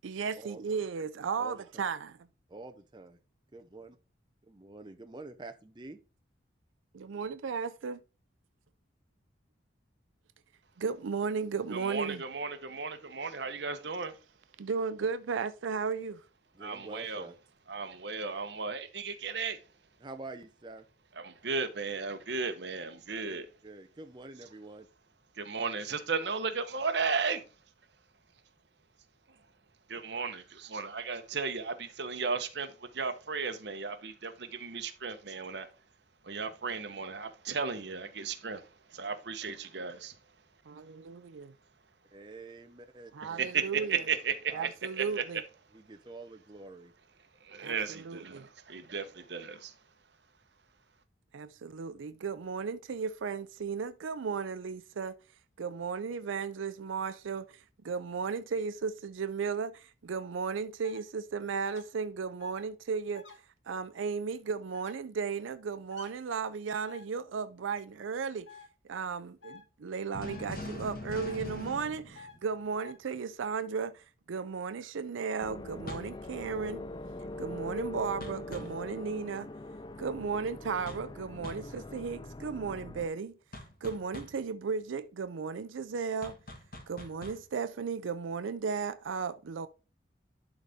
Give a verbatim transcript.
Yes, he all the is. All all the the time, time. all the time. Good morning. Good morning. Good morning, Pastor D. Good morning, Pastor. Good morning. Good Good morning, morning. good morning, good morning, good morning. How you guys doing? Doing good, Pastor. How are you? Doing I'm well, well. sir. I'm well. I'm well. Hey, nigga, get it. How are you, sir? I'm good, man. I'm good, man. I'm good. Good. Good morning, everyone. Good morning, Sister Nola. Good morning. Good morning. Good morning. I gotta tell you, I be feeling y'all strength with y'all prayers, man. Y'all be definitely giving me strength, man. When I when y'all pray in the morning, I'm telling you, I get strength. So I appreciate you guys. Hallelujah. Amen. Hallelujah. Absolutely. He gets all the glory. Yes, he Absolutely. does. He definitely does. Absolutely. Good morning to you, Francina. Good morning, Lisa. Good morning, Evangelist Marshall. Good morning to you, Sister Jamila. Good morning to you, Sister Madison. Good morning to you, um, Amy. Good morning, Dana. Good morning, Laviana. You're up bright and early. Um, Leilani got you up early in the morning. Good morning to you, Sandra. Good morning, Chanel. Good morning, Karen. Good morning, Barbara. Good morning, Nina. Good morning, Tyra. Good morning, Sister Hicks. Good morning, Betty. Good morning to you, Bridget. Good morning, Giselle. Good morning, Stephanie. Good morning, Dad. Uh, Lo-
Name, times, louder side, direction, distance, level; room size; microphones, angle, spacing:
voice 1, 0.0-2.2 6.9-8.0 10.8-12.2 14.6-16.2 40.7-41.5 43.1-44.0 44.5-45.4 47.6-48.5 51.3-55.2 55.6-68.5 68.9-76.8 77.4-79.5 80.0-83.4 83.8-86.4 86.9-89.7, right 5 dB, 90° right, 0.5 m, -35 dB
voice 2, 2.5-3.2 3.5-4.0 4.5-6.0 16.5-17.4 20.0-20.9 23.3-23.4 23.6-24.9 42.1-43.4 43.7-44.1 44.5-44.7 45.1-45.2 45.7-46.9, right 2 dB, 25° right, 0.6 m, -47 dB
voice 3, 11.7-14.2 16.6-17.3 17.7-19.6 21.2-23.5 25.4-27.4 29.9-35.7 36.2-40.1 43.2-44.7 45.0-45.1 47.4-49.7, right 5 dB, 65° right, 1.0 m, -35 dB
sound 1, 60.8-61.0 61.6-61.8 62.4-62.6 63.1-63.3 64.7-64.9 65.9-66.1 66.8-67.0 68.4-68.7 69.4-69.6 70.2-70.5 71.1-71.3 72.1-72.3 72.8-72.9, left 5 dB, 75° left, 1.7 m, -49 dB
sound 2, 70.1-73.0 75.9-76.2 78.2-78.8 80.9-81.2 81.4-81.7 83.5-84.4 86.2-87.5, left 1 dB, 45° left, 1.7 m, -43 dB
sound 3, 75.4-83.1, left 1 dB, 25° left, 0.4 m, -42 dB
11.5 x 4.0 x 3.5 m
head